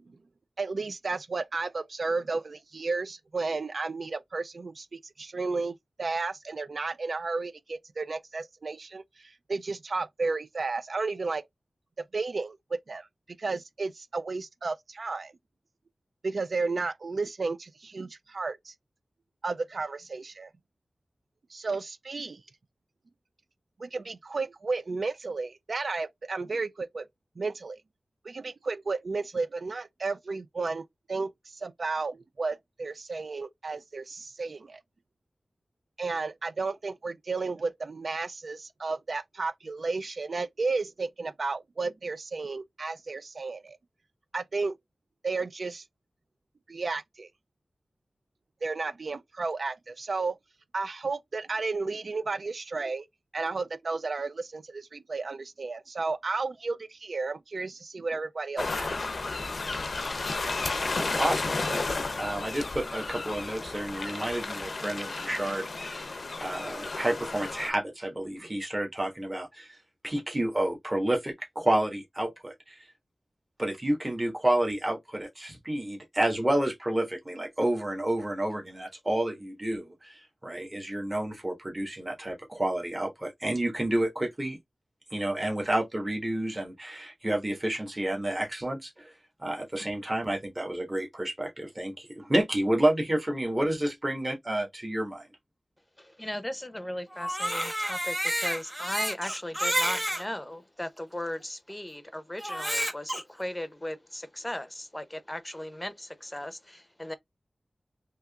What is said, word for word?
At least that's what I've observed over the years when I meet a person who speaks extremely fast and they're not in a hurry to get to their next destination. They just talk very fast. I don't even like debating with them because it's a waste of time because they're not listening to the huge part of the conversation. So speed. We could be quick-wit mentally. That I, I'm very quick-wit mentally. We can be quick-wit mentally, but not everyone thinks about what they're saying as they're saying it. And I don't think we're dealing with the masses of that population that is thinking about what they're saying as they're saying it. I think they are just reacting. They're not being proactive. So I hope that I didn't lead anybody astray. And I hope that those that are listening to this replay understand. So I'll yield it here. I'm curious to see what everybody else thinks. Awesome. Um, I did put a couple of notes there, and you reminded me of Brendon Burchard, uh, High Performance Habits, I believe. He started talking about P Q O, prolific quality output. But if you can do quality output at speed as well as prolifically, like over and over and over again, that's all that you do, right, is you're known for producing that type of quality output. And you can do it quickly, you know, and without the redos, and you have the efficiency and the excellence uh, at the same time. I think that was a great perspective. Thank you. Nikki, would love to hear from you. What does this bring uh, to your mind? You know, this is a really fascinating topic because I actually did not know that the word speed originally was equated with success. Like it actually meant success. And then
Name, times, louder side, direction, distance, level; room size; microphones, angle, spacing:
voice 1, 0.6-11.5 12.0-13.1 13.4-15.3 16.2-18.7 19.4-20.5 21.5-22.4 23.8-27.1 27.4-27.8 28.2-34.8 36.0-43.8 44.3-44.8 45.2-45.8 46.7-47.3 48.6-50.4 50.7-53.1 53.3-59.1, right 3 dB, 70° right, 0.4 m, -33 dB
sound 1, 58.6-67.7, left 3 dB, 65° left, 0.5 m, -33 dB
voice 2, 61.0-69.7 70.0-72.8 73.6-84.6 85.1-89.1 89.4-95.2, right 1 dB, 25° right, 1.3 m, -30 dB
voice 3, 96.0-107.2, left 1 dB, 15° left, 0.6 m, -37 dB
Crying sobbing, 97.1-100.2 101.0-101.1 102.4-103.2, equal, 10° right, 1.0 m, -30 dB
3.5 x 2.8 x 2.3 m
wide cardioid pair, 60°, 0 cm